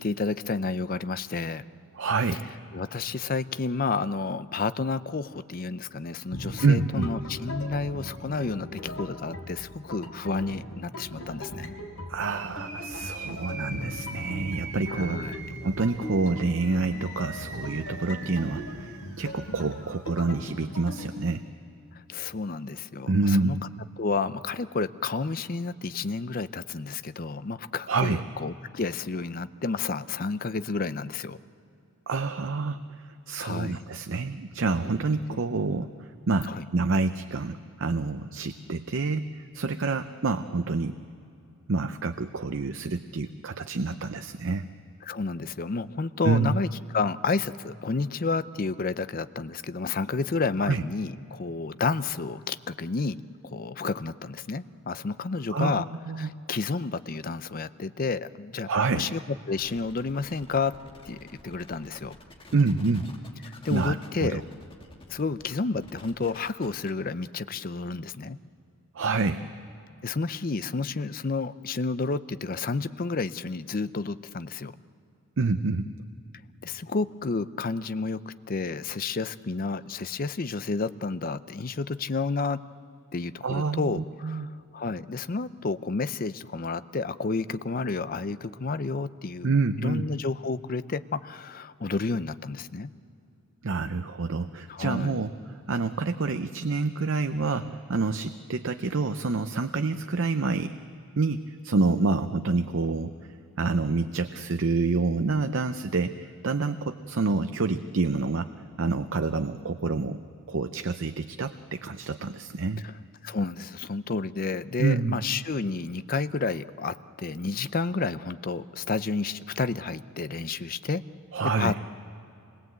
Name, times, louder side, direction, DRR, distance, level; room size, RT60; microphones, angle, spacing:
voice 1, 0.0-1.6 2.7-11.8 14.9-15.4 21.9-23.6 24.0-31.4 33.4-33.8 34.9-35.4 36.5-36.7 45.0-55.8 56.2-58.7 58.9-59.2 59.5-60.7 61.0-62.2 63.4-64.4 65.1-68.4 70.0-74.7 76.6-82.6 83.1-84.5 84.7-89.5 89.8-92.9 94.7-95.2 112.8-112.9 113.2-121.0 121.4-121.8, left 4 dB, 40° left, 14 dB, 0.5 m, -31 dB
voice 2, 1.9-2.4 6.6-7.1 12.1-15.2 15.6-21.4 23.1-23.9 27.9-28.2 32.1-32.8 33.3-41.0 41.7-44.7 46.2-46.6 50.7-50.8 55.5-56.3 58.7-59.1 62.5-63.1 63.7-64.4 68.9-69.4 75.4-75.8 83.4-84.5 89.4-90.0 93.6-95.3 95.7-100.8 101.2-103.1 103.6-108.5 108.8-110.2 110.5-112.8 114.8-115.2 121.3-121.7, right 3 dB, 60° right, 9 dB, 0.6 m, -27 dB
sound 1, 6.3-21.1, left 1 dB, 65° left, 3.1 m, -39 dB
sound 2, 12.4-20.3, right 3 dB, 75° right, 3.0 m, -42 dB
sound 3, 59.6-67.1, left 1 dB, 25° left, 2.1 m, -50 dB
26.0 x 21.0 x 7.9 m, 2.6 s
head